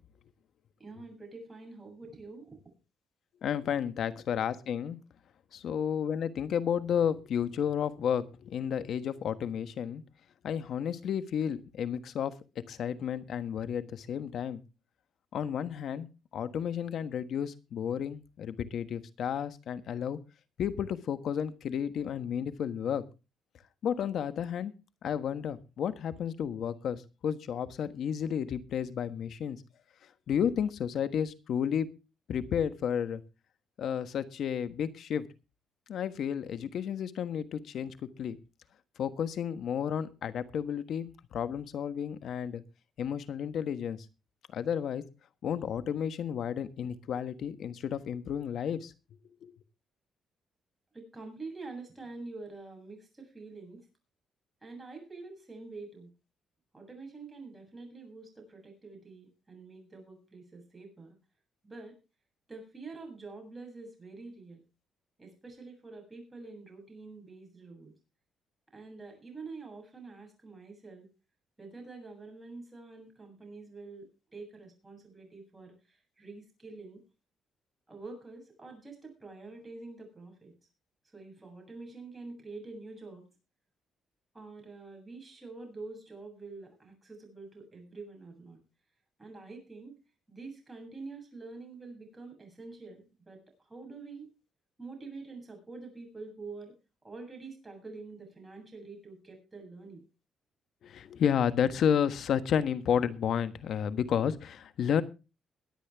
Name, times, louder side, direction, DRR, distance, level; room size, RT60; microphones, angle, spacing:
voice 1, 0.8-2.6 50.9-53.8 54.6-56.1 56.7-61.2 61.6-62.0 62.5-64.6 65.2-67.9 68.7-71.1 71.6-77.0 77.9-80.5 81.1-83.2 84.3-88.6 89.2-90.0 90.3-93.4 93.7-94.3 94.8-96.7 97.0-100.0, right 3 dB, 20° right, 3 dB, 7.6 m, -46 dB
voice 2, 3.4-5.0 5.5-10.0 10.4-12.3 12.7-14.6 15.3-16.1 16.3-20.2 20.6-23.0 23.8-24.7 25.0-29.6 30.3-31.9 32.3-33.2 33.8-35.3 35.9-38.4 39.0-42.6 43.0-44.0 44.5-45.0 45.4-48.9 49.4-49.5 100.8-105.0, left 8 dB, 65° left, 12 dB, 1.4 m, -32 dB
22.5 x 8.6 x 3.6 m, 0.31 s
cardioid pair, 90°, 0 cm